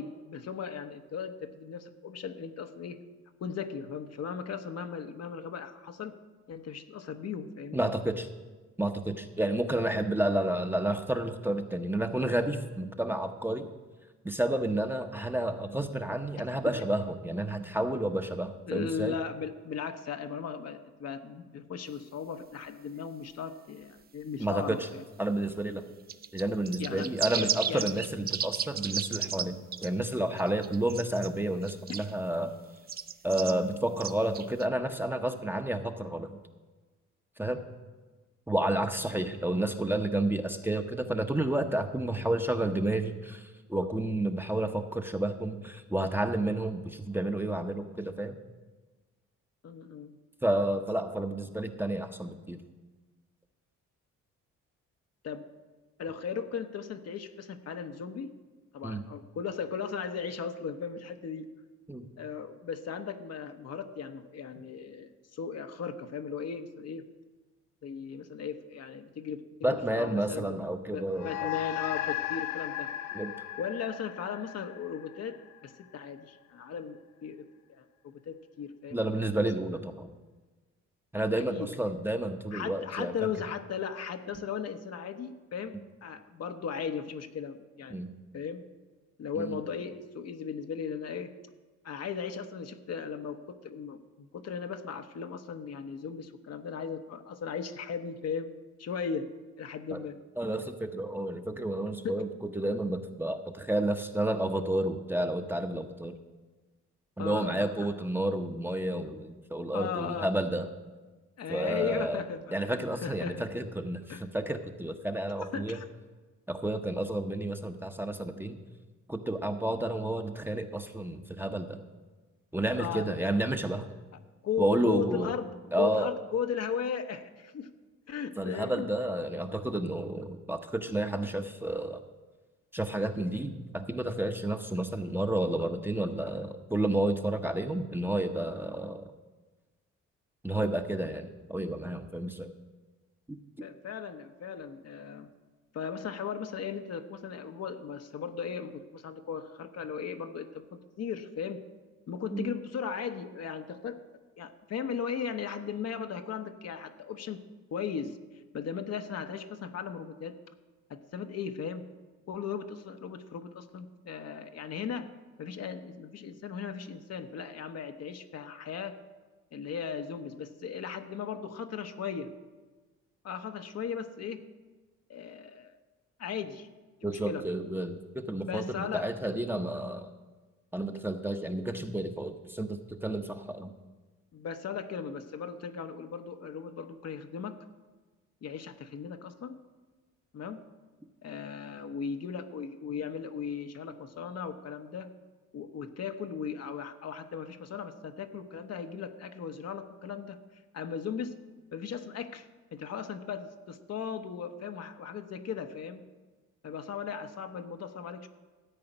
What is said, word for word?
بس هم يعني انت انت بتدي لنفسك اوبشن ان انت اصلا ايه تكون ذكي، فهمت؟ فمهما كان اصلا مهما مهما الغباء حصل انت مش هتتاثر بيهم، ما فاهمني؟ اعتقدش ما اعتقدش يعني ممكن انا احب لا لا لا لا انا اختار الاختيار التاني ان انا اكون غبي في مجتمع عبقري، بسبب ان انا انا غصب عني انا هبقى شبههم، يعني انا هتحول وابقى شبههم، فاهم ازاي؟ لا بال- بالعكس، المعلومه بقت بقت بتخش بالصعوبه لحد ما ومش هتعرف ت- مش ما هتعرف، اعتقدش. فاهم؟ انا بالنسبه لي لا، يعني انا بالنسبه يعني لي انا من اكتر يعني الناس اللي بتتاثر بالناس اللي حواليا، يعني الناس اللي حواليا كلهم ناس اغبياء والناس كلها آه بتفكر غلط وكده، انا نفسي انا غصب عني هفكر غلط، فاهم؟ وعلى العكس صحيح، لو الناس كلها اللي جنبي اذكياء وكده فانا طول الوقت اكون بحاول اشغل دماغي واكون بحاول افكر شبههم وهتعلم منهم بشوف بيعملوا ايه واعمله كده، فاهم؟ م- م. ف... فلا فانا بالنسبه لي التانية احسن بكتير. طب لو خيروك انت مثلا تعيش مثلا في عالم زومبي، طبعا مم. كل اصلا كل اصلا عايز يعيش اصلا، فاهم الحته دي؟ مم. آه، بس عندك م- مهارات يعني يعني سوء يعني خارقه، فاهم اللي هو ايه مثلا ايه، زي مثلا ايه يعني بتجري بتجري بسرعه باتمان مثلا، مثلا او كده. ب- باتمان اه بتطير الكلام ده، ممكن. ولا مثلا في عالم مثلا روبوتات بس انت عادي، يعني عالم فيه يعني روبوتات كتير، لا فاهم؟ انا بالنسبه لي الاولى طبعا، انا دايما اكيد اصلا دايما طول حتى الوقت حتى لو فاكر. حتى لا حتى مثلا لو انا انسان عادي، فاهم؟ آه، برضو عادي مفيش مشكله يعني، مم. فاهم؟ لو هو مم. الموضوع ايه سو ايزي بالنسبه لي، لان انا ايه أنا عايز اعيش اصلا. شفت لما كنت من كتر انا بسمع افلام اصلا يعني زومبيس والكلام ده، انا عايز اصلا اعيش الحياه دي، فاهم؟ شويه الى حد ما. انا نفس الفكره، اه يعني فاكر وانا صغير كنت دايما بت- بتخيل نفسي ان انا الافاتار وبتاع، لو انت عارف الافاتار اللي هو اه معايا قوه اه النار والميه وال- والارض اه, والهبل ده. ف آه. ايوه يعني فاكر اصلا يعني فاكر كنا فاكر كنت بتخانق انا واخويا، اخويا كان اصغر مني مثلا بتاع سنه سنتين، كنت بقى بقعد انا وهو نتخانق اصلا في الهبل ده ونعمل كده، اه يعني بنعمل شبهه. قوة واقول له قوة الأرض، قوة الأرض، اه، قوة الهواء فالهبل فاهم؟ ده يعني اعتقد انه ما اعتقدش ان اي حد شاف شاف حاجات من دي اكيد ما تخيلش نفسه مثلا مره ولا مرتين ولا كل ما هو يتفرج عليهم ان هو يبقى ان هو يبقى كده يعني او يبقى معاهم، فاهم ازاي؟ ف- فعلا فعلا آه، فمثلا حوار مثلا ايه ان انت تكون مثلا هو- بس برضه ايه ممكن تكون مثلا عندك قوه خارقه، اللي هو ايه برضه انت ممكن تطير، فاهم؟ ممكن تجري بسرعه عادي يعني تختار، يعني فاهم اللي هو ايه يعني لحد ما برضه هيكون عندك يعني حتى اوبشن كويس، بدل ما انت مثلا هتعيش مثلا في عالم روبوتات هتستفاد ايه، فاهم؟ كل روبوت اصلا روبوت في روبوت اصلا، آه يعني هنا مفيش مفيش انسان وهنا مفيش انسان، فلا يا عم تعيش في حياه اللي هي زومبيز، بس الى حد ما برضه خطره شويه، اه خطر شويه بس ايه آه عادي مش بالظبط، مشكله. فكره المخاطر بس على بتاعتها دي انا ما انا ما تخيلتهاش يعني ما جاتش في بالي خالص، بس انت بتتكلم صح اه. بس على كلمه، بس برضو ترجع ونقول برضو الروبوت برضو ممكن يخدمك، يعيش تحت خدمتك اصلا، تمام؟ آه ويجيب لك وي- ويعمل ويشغل لك مصانع والكلام ده، و- وتاكل و- او او حتى ما فيش مصانع بس هتاكل والكلام ده، هيجيب لك اكل ويزرع لك والكلام ده. اما الزومبيز ما فيش اصلا اكل، انت بتحاول اصلا تبقى تصطاد وفاهم وح- وحاجات زي كده، فاهم؟ هيبقى صعب عليك، صعب الموضوع صعب عليك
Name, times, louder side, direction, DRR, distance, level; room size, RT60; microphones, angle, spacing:
voice 1, 0.0-3.0 3.4-6.2 6.5-7.9 16.7-16.8 18.7-25.0 26.8-27.1 27.3-27.9 31.9-32.0 49.6-50.2 55.2-55.5 56.0-58.3 58.7-61.5 62.2-67.1 67.8-70.6 70.9-72.9 73.6-79.3 81.4-81.7 82.5-88.0 88.3-88.7 89.2-91.3 91.8-98.5 98.8-99.3 99.6-100.2 102.0-102.2 107.2-107.9 109.7-110.3 111.4-112.8 113.0-113.4 114.1-114.2 115.4-115.8 122.7-123.1 124.4-127.7 128.1-128.9 143.6-145.3 145.7-151.6 152.1-154.0 154.4-157.4 157.7-158.2 158.5-160.4 160.9-161.9 162.3-165.1 165.4-168.9 169.5-172.3 173.2-174.4 175.1-175.7 176.2-176.7 177.0-177.4 178.4-179.1 179.5-179.6 184.3-187.6 188.4-189.5 190.3-190.6 191.2-195.1 195.5-200.4 200.7-201.3 201.7-206.0 206.6-208.3, left 7 dB, 55° left, 7 dB, 0.9 m, -37 dB
voice 2, 7.7-8.3 8.8-13.7 14.2-19.1 24.4-24.9 25.2-25.8 26.3-32.5 33.2-36.4 37.4-37.6 38.5-48.4 50.4-52.6 58.8-59.0 61.9-62.1 69.6-71.5 73.1-73.3 78.9-80.1 81.1-83.1 87.9-88.1 89.4-89.6 99.9-100.0 100.4-106.1 107.2-110.7 111.5-112.2 112.5-115.8 116.5-118.6 119.1-121.8 122.5-123.9 124.6-125.3 125.7-126.1 128.4-132.0 132.7-139.0 140.4-142.5 143.3-143.4 152.3-152.5 177.0-180.1 180.7-183.7, right 1 dB, 5° right, 6 dB, 0.8 m, -31 dB
sound 1, 26.1-29.5 29.7-29.9 30.4-31.3 31.6-32.1 32.9-33.5 34.0-34.6, right 8 dB, 30° right, 0.4 m, -33 dB
sound 2, 71.2-75.8, left 13 dB, 80° left, 0.5 m, -36 dB
13.5 x 4.9 x 9.0 m, 1.3 s
cardioid pair, 90°, 30 cm